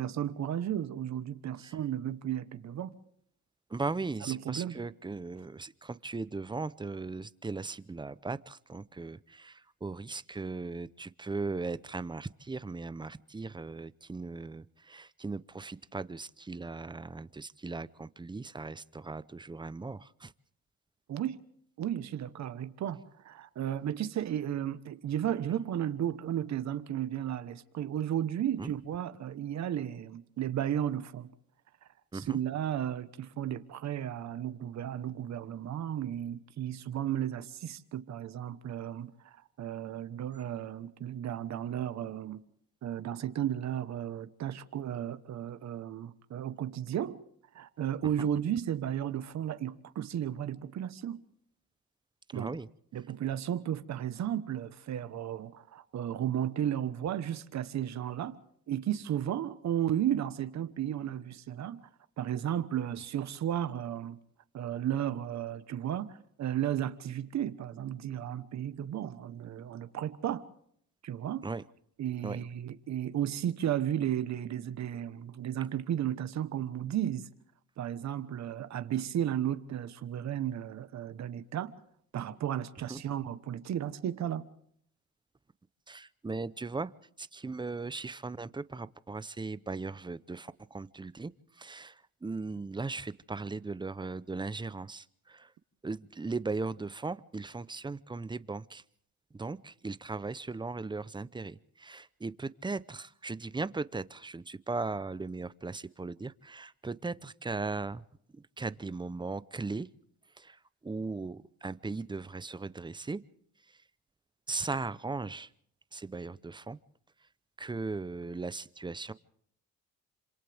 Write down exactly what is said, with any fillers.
personnes courageuses. Aujourd'hui, personne ne veut plus être devant. Bah C'est oui, ça le c'est parce problème. que, que c'est- quand tu es devant, tu es la cible à abattre. Donc, euh, au risque, euh, tu peux être un martyr, mais un martyr euh, qui ne, qui ne profite pas de ce qu'il a, de ce qu'il a accompli, ça restera toujours un mort. Oui, oui, je suis d'accord avec toi. Euh, mais tu sais, et, euh, je veux, je veux prendre un autre, un autre exemple qui me vient là à l'esprit. Aujourd'hui, tu Mhm, vois, euh, il y a les, les bailleurs de fonds. mhm, Ceux-là euh, qui font des prêts à nos, gouver- à nos gouvernements et qui souvent me les assistent, par exemple, euh, euh, dans, euh, dans, dans leur, euh, euh, dans certaines de leurs euh, tâches co- euh, euh, euh, euh, au quotidien. Euh, mhm. aujourd'hui, ces bailleurs de fonds-là écoutent aussi les voix des populations. Ah Donc, oui. les populations peuvent, par exemple, faire euh, euh, remonter leur voix jusqu'à ces gens-là et qui souvent ont eu, dans certains pays, on a vu cela, par exemple, surseoir euh, euh, leur, euh, tu vois, euh, leurs activités. Par exemple, dire à un pays que, bon, on ne, on ne prête pas, tu vois. Oui, oui. Et, et aussi, tu as vu les, les, les, des- des entreprises de notation comme Moody's, par exemple, euh, abaisser la note euh, souveraine euh, euh, d'un État par rapport à la Mhm. situation euh, politique dans cet État-là. Mais tu vois, ce qui me chiffonne un peu par rapport à ces bailleurs de fonds, comme tu le dis, hum, là, je vais te parler de leur, euh, de l'ingérence. Euh, Les bailleurs de fonds, ils fonctionnent comme des banques. Donc, ils travaillent selon leurs intérêts. Et peut-être, je dis bien peut-être, je ne suis pas le meilleur placé pour le dire, peut-être qu'à qu'à des moments clés où un pays devrait se redresser, ça arrange ces bailleurs de fonds que la situation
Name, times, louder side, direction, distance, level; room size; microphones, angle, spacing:
voice 1, 0.0-2.9 4.2-4.8 21.1-21.4 21.8-31.3 32.1-42.4 42.8-47.2 47.5-51.2 52.3-52.6 52.9-58.4 58.7-61.8 62.2-64.2 64.5-70.5 71.0-71.5 72.0-77.3 77.8-81.7 82.1-84.4, right 10 dB, 65° right, 1.2 m, -34 dB
voice 2, 3.7-20.3 28.6-28.7 32.1-32.4 48.2-48.3 52.3-52.7 71.4-71.6 72.2-72.4 82.9-83.0 85.9-86.9 87.2-95.5 95.8-98.8 99.3-108.0 108.3-109.9 110.4-113.2 113.7-113.8 114.5-115.5 115.9-116.8 117.6-119.1, right 3 dB, 15° right, 0.7 m, -38 dB
28.0 x 26.5 x 3.5 m
cardioid pair, 90°, 30 cm